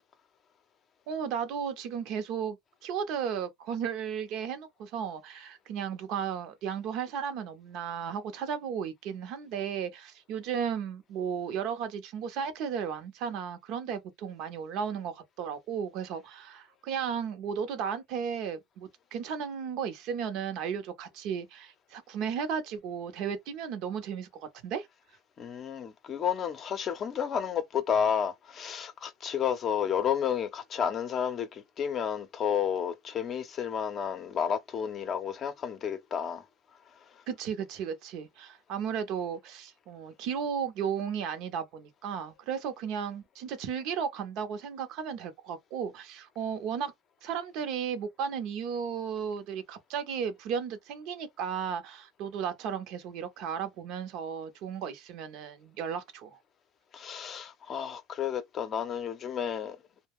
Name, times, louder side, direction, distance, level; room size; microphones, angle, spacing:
voice 1, 1.1-2.6 2.8-24.9 37.3-46.9 47.2-56.4, right 7 dB, 60° right, 0.7 m, -34 dB
voice 2, 25.4-36.4 56.9-59.8, left 8 dB, 40° left, 0.6 m, -31 dB
2.3 x 2.1 x 3.4 m
supercardioid pair, 105°, 0 cm